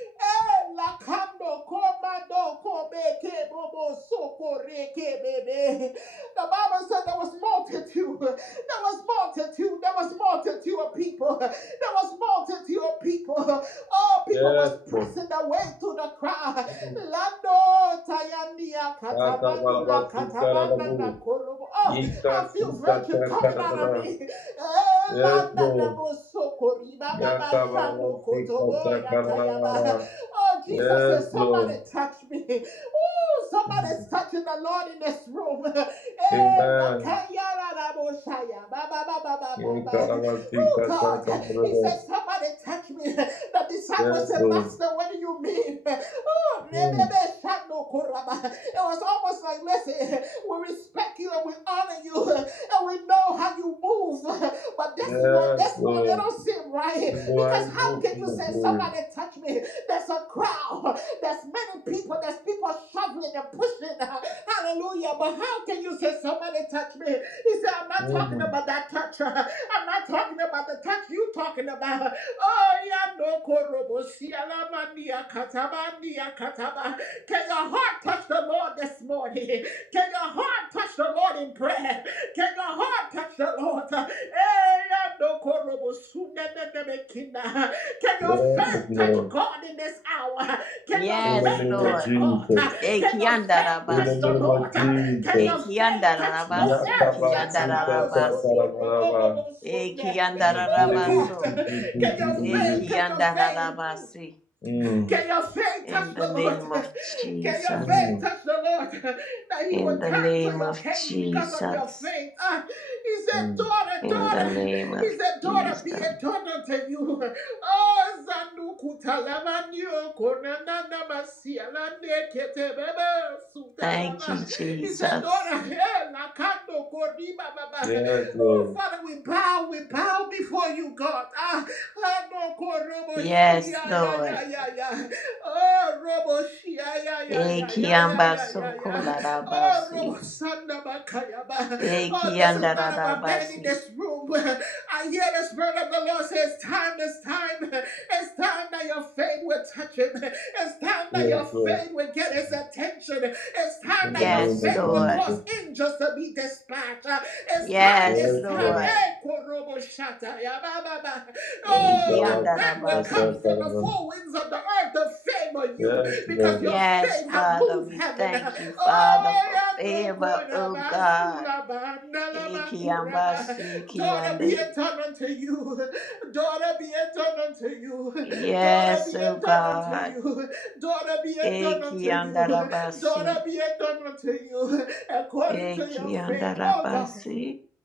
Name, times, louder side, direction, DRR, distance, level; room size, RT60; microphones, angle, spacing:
voice 1, 0.2-5.9 6.4-8.3 8.7-11.5 11.8-15.0 15.3-21.4 21.7-21.9 22.3-23.0 23.3-24.1 24.6-26.7 27.0-32.1 32.3-32.6 32.9-35.8 36.2-40.1 40.5-42.4 42.7-48.4 48.7-62.3 62.6-63.3 63.6-74.0 74.3-87.0 87.3-96.3 96.5-99.3 99.7-103.7 104.8-111.0 111.3-123.3 123.8-133.2 133.5-143.4 143.6-149.6 150.0-187.0, right 1 dB, 25° right, 1 dB, 1.5 m, -27 dB
voice 2, 14.3-15.1 16.8-17.0 19.1-21.1 21.9-22.4 22.9-24.0 25.1-25.9 27.1-30.0 30.7-31.7 33.7-33.9 36.3-37.1 39.6-41.9 44.0-44.7 46.7-47.0 55.1-56.2 57.1-58.8 68.0-68.4 88.2-89.2 91.2-92.6 93.9-95.5 96.5-99.3 100.4-102.8 104.6-105.1 107.8-108.2 113.3-113.6 127.8-128.7 151.1-151.8 154.0-155.4 158.1-158.9 161.8-162.4 162.9-163.9 165.8-166.6, left 3 dB, 45° left, 7 dB, 1.0 m, -25 dB
voice 3, 90.9-91.4 91.7-92.1 92.8-94.0 95.3-98.3 99.6-101.5 102.4-104.3 105.9-107.8 109.7-111.8 114.0-115.0 115.4-115.7 123.8-125.2 133.2-134.4 137.3-140.1 141.8-143.7 154.1-155.2 157.6-159.0 161.6-163.3 166.5-169.3 169.8-171.5 172.3-174.6 178.2-180.1 181.4-183.3 185.5-187.5, equal, 10° left, 7 dB, 0.7 m, -26 dB
3.7 x 3.5 x 4.1 m, 0.41 s
cardioid pair, 90°, 8 cm